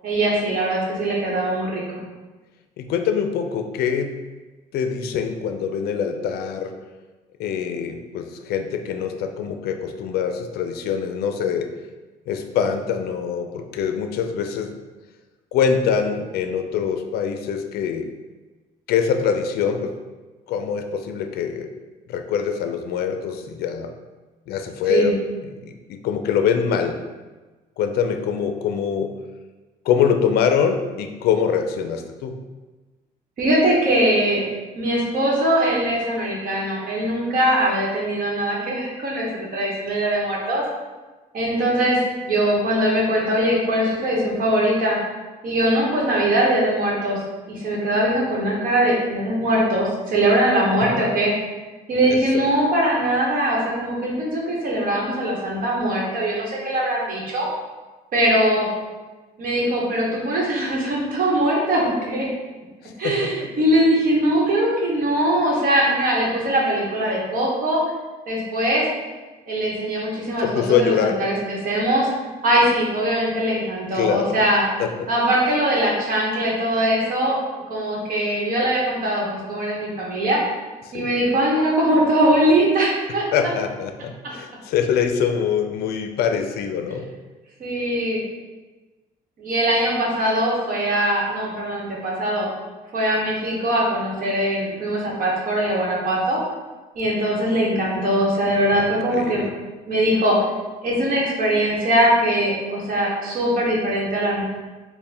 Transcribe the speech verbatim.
Ella sí, la verdad es que sí le quedaba muy rico. Y cuéntame un poco, ¿qué te dicen cuando ven el altar? Eh, pues, gente que no está como que acostumbrada a esas tradiciones, ¿no? Se espantan, o porque muchas veces cuentan en otros países que que esa tradición, pues, ¿cómo es posible que recuerdes a los muertos y ya ya se fueron? Sí. Y y como que lo ven mal. Cuéntame cómo cómo cómo lo tomaron y cómo reaccionaste tú. Fíjate que mi esposo, él es americano, él nunca había tenido nada que ver con nuestra tradición del Día de Muertos. Entonces, yo cuando él me cuenta: "Oye, ¿cuál es tu tradición favorita?", y yo: "No, pues Navidad, Día de Muertos", y se me queda viendo con una cara de: "¿Día de Muertos? ¿Celebran la muerte o qué?". Y le dije: Exacto. "No, para nada", o sea, como que él pensó que celebrábamos a la Santa Muerte, o yo no sé qué le habrán dicho, pero me dijo: "¿Pero tú pones a la Santa Muerte o qué?". Y le dije: "No, claro que no", o sea, mira, le puse la película de Coco, después, eh, le enseñé Se muchísimas puso fotos a de los llorar. altares que hacemos. Ay, sí, obviamente le encantó, o Claro. sea, aparte lo de la chancla y todo eso, como que yo ya le había contado, pues, cómo era en mi familia, y me Sí. dijo: "Ay, mira, como tu abuelita". Se le hizo muy muy parecido, ¿no? Sí. Y el año pasado fue a no, perdón, antepasado, fue a México a conocer en fuimos a Pátzcuaro y a Guanajuato, y entonces le encantó, o sea, de verdad fue como que Increíble. me dijo: "Es una experiencia que, o sea, súper diferente a la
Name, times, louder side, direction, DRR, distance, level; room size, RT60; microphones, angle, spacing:
voice 1, 0.0-2.0 24.9-25.1 33.4-34.4 34.7-40.6 41.3-42.0 42.2-45.0 45.4-47.2 47.5-51.3 51.9-57.5 58.1-58.7 59.4-62.3 63.0-67.8 68.3-68.8 69.5-72.1 72.4-74.7 75.1-77.4 77.7-80.4 80.9-83.2 87.6-88.2 89.4-92.5 92.9-96.4 96.9-99.4 99.9-100.4 100.8-104.4, right 1 dB, 55° right, -4 dB, 1.0 m, -21 dB
voice 2, 2.8-4.2 4.7-6.7 7.4-11.7 12.3-14.7 15.5-18.1 18.9-19.9 20.5-21.7 22.1-23.9 24.5-25.1 25.9-27.0 27.8-29.1 29.8-32.4 50.8-50.9 52.1-52.4 62.8-63.3 70.4-71.2 73.9-74.4 74.8-75.1 80.9-81.1 83.3-87.1 98.7-99.4, left 7 dB, 70° left, 6 dB, 0.4 m, -24 dB
4.1 x 2.1 x 3.4 m, 1.2 s
cardioid pair, 110°, 17 cm